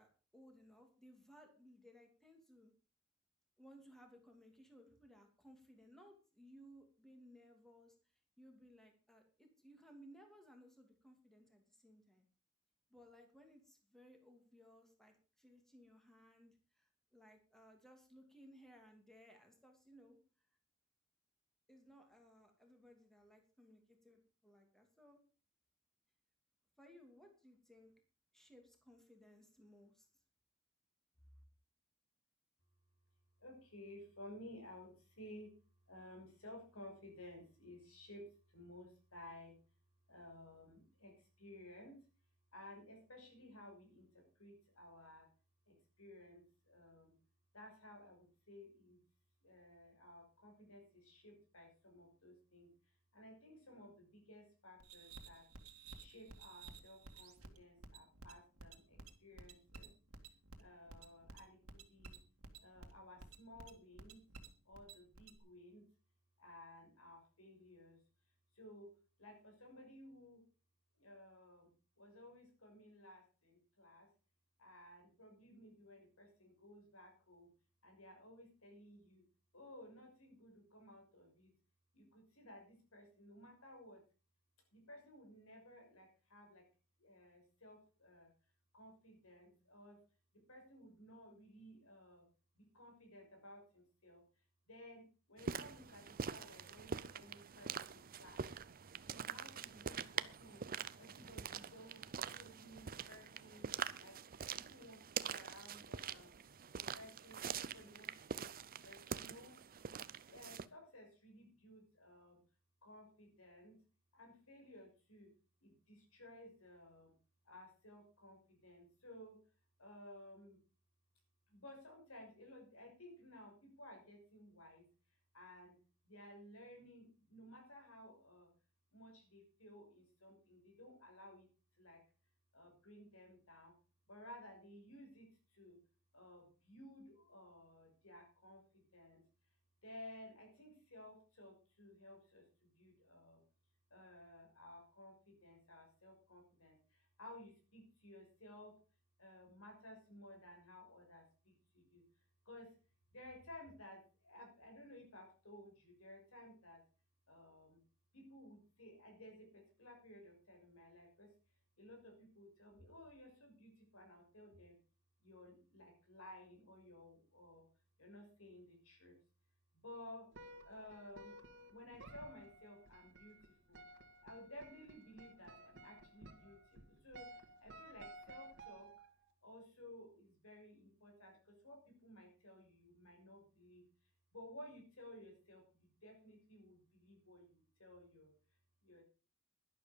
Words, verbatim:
old enough, they value, they like tend to want to have a communication with people that are confident, not you being nervous. You'll be like, uh, it, you can be nervous and also be confident at the same time. But like when it's very obvious, like fidgeting your hand, like uh, just looking here and there and stuff, you know, it's not uh, everybody that likes communicating with people like that. So for you, what do you think shapes confidence most? Okay, for me, I would say um, self confidence is shaped the most by um, experience, and especially how we interpret our experience. Um, that's how I would say it's, uh, our confidence is shaped by some of those things. And I think some of the biggest factors that shape our self confidence are past um, experiences, uh, and it could be uh, our small wins or the big wins and our failures. So, like for somebody who uh, was always coming last in class, and probably maybe when the person goes back home and they are always telling you, oh, nothing good will come out of it, you could see that this person, no matter what, the person would never like have like uh, self uh, confidence, or the person would not really uh, be confident about himself. Then when they come look at the child like when he's when this person in class, they might be thinking, oh, she doesn't so so this person like people want to be around um, the person, everybody wants to be with the person, you know. Uh, success really builds um, confidence, and failure too, it destroys um our self-confidence. So um but sometimes a lot, I think now people are getting wise, and they are learning, no matter how uh, much they fail in something, they don't allow it to like uh, bring them down, but rather they use it to uh, build uh, their confidence. Then I think self-talk too helps us to build uh, uh, our confidence, our self-confidence. How you speak to yourself uh, matters more than how others speak to you. Because there are times that I've, I don't know if I've told you, there are times that um, people would say, and there's a particular period of time in my life, because a lot of people would tell me, oh, you're so beautiful, and I'll tell them, you're like lying, or you're or you're not saying the truth. But um, when I tell myself I'm beautiful, I would definitely believe that I'm actually beautiful. So I feel like self talk also is very important, because what people might tell you, you might not believe. But what you tell yourself, you definitely would believe what you tell your your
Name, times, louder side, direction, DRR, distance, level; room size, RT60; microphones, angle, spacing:
voice 1, 0.0-2.7 3.6-8.0 8.4-12.3 12.9-20.2 21.7-25.2 26.8-27.9 28.3-30.1, equal, ahead, 3 dB, 2.6 m, -62 dB
voice 2, 33.4-35.5 35.9-39.6 40.1-42.0 42.5-45.3 45.7-47.2 47.5-49.0 49.4-52.7 53.1-55.5 55.9-59.9 60.6-62.2 62.6-64.2 64.6-65.8 66.4-68.0 68.5-68.9 69.2-70.4 71.0-74.1 74.6-77.5 77.8-79.2 79.5-81.5 81.9-84.0 84.7-86.6 87.0-88.3 88.7-90.0 90.3-92.3 92.5-94.2 94.7-98.4 99.1-100.7 101.0-104.2 104.5-106.4 106.7-109.6 109.9-112.4 112.8-113.8 114.1-115.3 115.6-117.1 117.4-119.4 119.8-120.6 121.5-124.8 125.3-125.8 126.0-128.5 128.9-131.5 131.8-132.0 132.5-133.7 134.1-135.8 136.1-139.2 139.8-143.4 143.9-148.7 149.2-152.0 152.4-152.8 153.1-156.8 157.3-157.8 158.1-161.3 161.8-164.8 165.2-167.7 168.0-169.2 169.7-170.3 170.6-171.4 171.6-173.8 174.2-177.3 177.6-178.9 179.4-183.8 184.3-188.3 188.8-189.0, left 1 dB, 75° left, 3 dB, 6.3 m, -57 dB
sound 1, 54.8-65.4, right 3 dB, 80° right, 2.2 m, -55 dB
sound 2, 95.4-110.7, right 7 dB, 45° right, 0.6 m, -45 dB
sound 3, 170.3-179.3, right 2 dB, 60° right, 1.9 m, -57 dB
12.0 x 11.5 x 5.3 m, 0.36 s
head